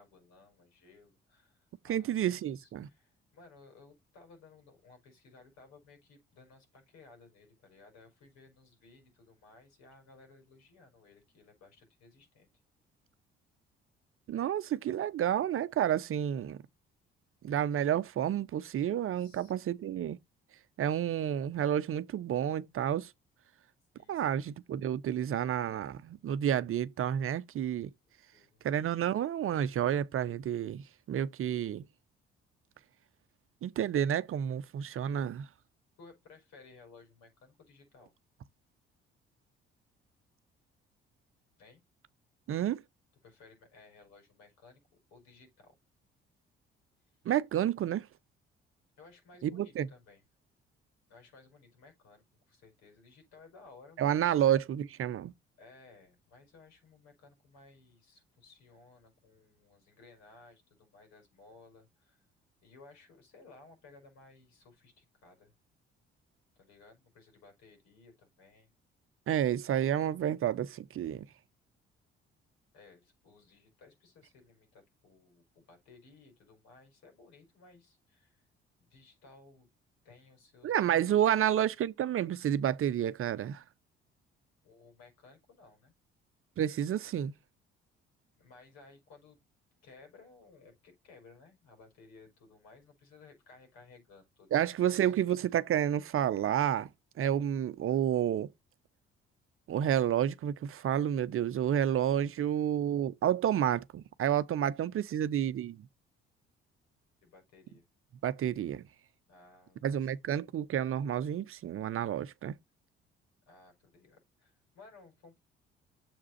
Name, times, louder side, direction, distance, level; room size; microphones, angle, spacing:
voice 1, 0.0-12.5 19.1-19.7 24.0-24.5 28.3-28.6 36.0-38.1 41.6-41.8 43.2-44.8 45.1-45.7 49.0-50.2 51.1-54.5 55.6-62.3 62.6-65.5 66.5-68.7 72.7-78.5 78.8-79.7 80.0-81.5 84.6-85.9 88.4-89.4 89.8-95.1 107.2-107.8 109.3-110.1 113.5-115.4, left 3 dB, 65° left, 5.5 m, -58 dB
voice 2, 1.9-2.9 14.3-16.6 17.4-20.2 20.8-23.1 24.1-27.9 28.6-31.8 33.6-35.5 42.5-42.8 47.3-48.1 49.4-49.9 54.0-55.3 69.3-71.3 80.6-83.6 86.6-87.3 94.5-96.9 97.2-98.5 99.7-105.8 108.2-108.8 109.8-112.5, right 10 dB, 45° right, 0.8 m, -30 dB
7.5 x 4.8 x 4.1 m
figure-of-eight pair, 45°, 29 cm